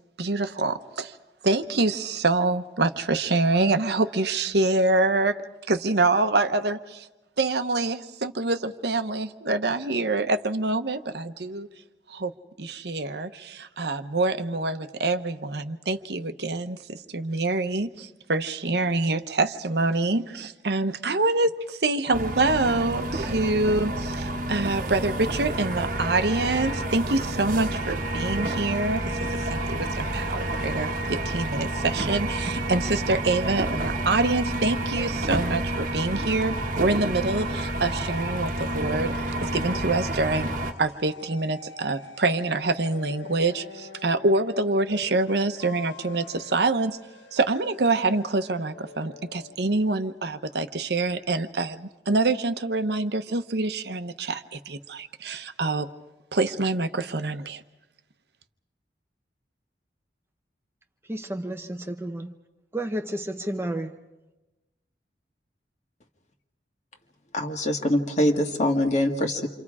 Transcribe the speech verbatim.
Beautiful. Thank you so much for sharing, and I hope you share because you know all of our other family, Simply Wisdom family, they're not here at the moment, but I do hope you share uh, more and more with everyone. Thank you again, Sister Mary, for sharing your testimony. And I want to say hello to uh, Brother Richard in the audience. Thank you so much for being here. This is the Simply Wisdom Power Prayer fifteen minute session. And Sister Ava in our audience, thank you so much for being here. We're in the middle of sharing what the Lord has given to us during our fifteen minutes of praying in our heavenly language, uh, or what the Lord has shared with us during our two minutes of silence. So I'm going to go ahead and close our microphone in case anyone uh, would like to share. And uh, another gentle reminder, feel free to share in the chat if you'd like. I'll place my microphone on mute. Peace and blessings, everyone. Go ahead, Sister Timari. I was just going to play this song again for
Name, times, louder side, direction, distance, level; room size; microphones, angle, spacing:
voice 1, 0.2-1.2 1.4-5.4 5.7-7.1 7.4-11.7 12.1-12.3 12.6-39.1 39.4-40.5 40.8-47.0 47.3-55.9 56.3-57.6, right 2 dB, 65° right, 0.9 m, -26 dB
sound 1, 22.1-40.7, right 1 dB, 45° right, 1.3 m, -29 dB
sound 2, 39.1-49.5, left 4 dB, 90° left, 1.0 m, -46 dB
voice 2, 61.0-62.3 62.7-64.0, right 1 dB, 15° right, 0.8 m, -31 dB
voice 3, 67.3-69.5, left 1 dB, 40° left, 1.7 m, -23 dB
28.5 x 26.0 x 4.9 m
head